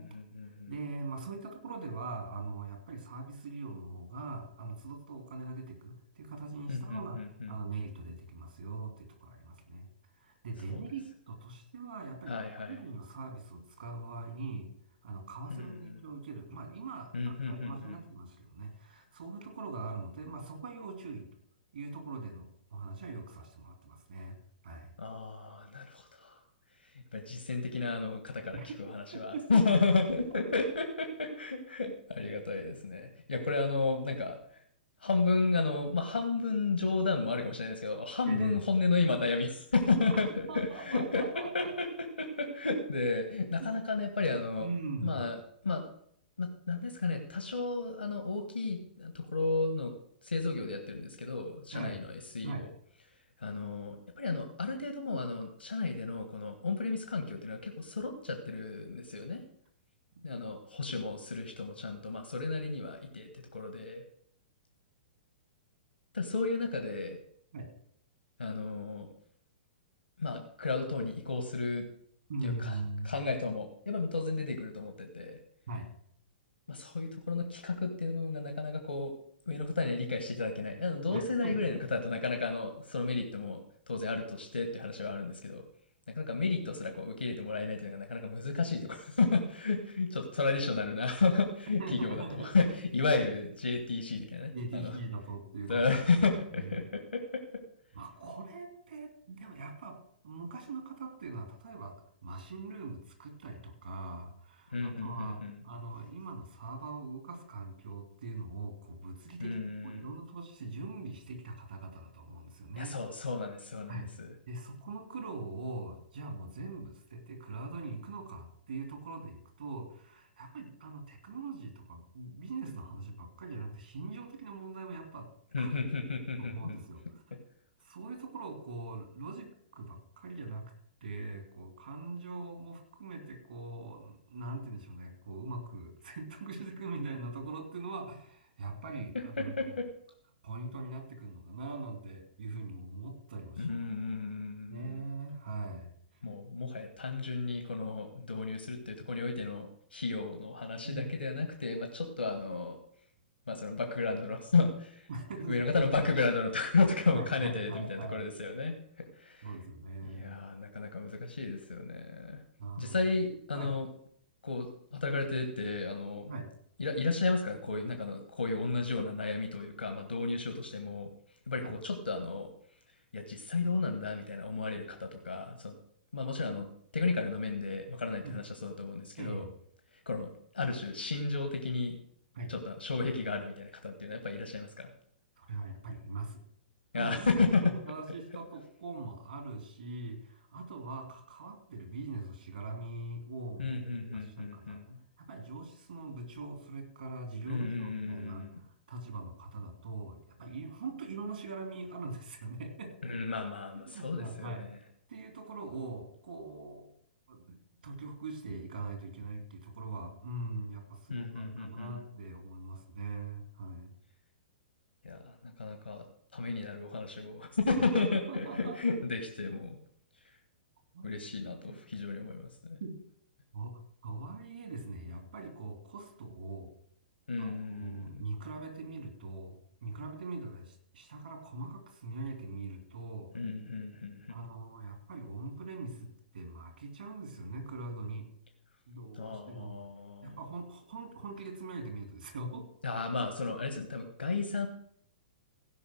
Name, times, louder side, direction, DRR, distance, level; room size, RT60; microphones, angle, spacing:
voice 1, 0.1-0.8 6.7-7.5 10.7-10.8 12.3-12.8 15.5-16.0 17.1-18.0 25.0-26.4 26.8-34.4 35.0-41.2 41.5-41.9 42.2-44.7 45.0-45.4 45.6-45.8 46.4-49.9 50.2-52.7 53.4-59.4 60.2-64.0 66.1-67.2 68.4-69.1 70.2-71.9 72.4-72.8 73.0-75.4 76.7-79.1 79.5-83.6 83.9-85.6 86.1-95.0 95.7-97.4 104.7-105.6 109.4-110.1 112.8-114.3 125.5-126.8 139.4-139.9 143.6-145.0 146.2-152.8 153.5-155.1 155.5-158.7 159.1-159.5 160.0-162.4 162.8-163.9 164.4-166.3 166.8-171.1 171.5-172.5 173.1-175.7 176.1-176.7 176.9-179.4 180.0-180.3 180.5-182.0 182.5-184.9 186.9-187.6 193.6-195.0 197.5-198.6 203.0-204.7 211.1-212.0 215.0-216.0 216.3-219.8 221.0-222.8 227.3-228.2 233.3-234.4 239.1-240.4 242.8-244.7, left 3 dB, 80° left, 5 dB, 1.5 m, -33 dB
voice 2, 0.7-9.9 10.1-12.3 12.7-14.7 15.0-21.3 21.7-24.4 24.6-24.9 28.5-28.8 29.1-29.6 38.2-38.6 40.1-40.2 40.5-41.7 43.6-43.8 44.6-45.2 51.7-52.0 52.4-52.7 67.5-67.7 72.3-73.1 75.7-75.9 81.1-81.8 91.8-92.5 94.5-95.8 96.5-96.7 97.9-100.0 100.2-102.0 102.2-113.0 113.9-114.2 114.5-125.3 125.6-125.7 126.4-127.2 127.8-130.7 131.0-139.7 140.4-143.9 144.7-145.9 150.8-151.1 155.1-155.7 157.1-158.2 159.4-160.4 162.6-163.0 163.5-163.7 166.3-166.5 171.6-171.7 178.2-178.3 179.2-179.5 182.3-182.5 185.4-186.4 186.9-194.8 195.2-202.9 203.7-204.7 205.1-206.9 207.3-207.6 207.8-213.9 218.3-218.8 220.9-221.2 221.6-221.8 222.8-222.9 223.5-226.7 227.4-233.3 234.3-238.3 238.9-239.9 240.2-242.7, right 3 dB, 70° right, 5 dB, 3.3 m, -42 dB
16.5 x 5.6 x 6.4 m, 0.66 s
figure-of-eight pair, 110°, 5 cm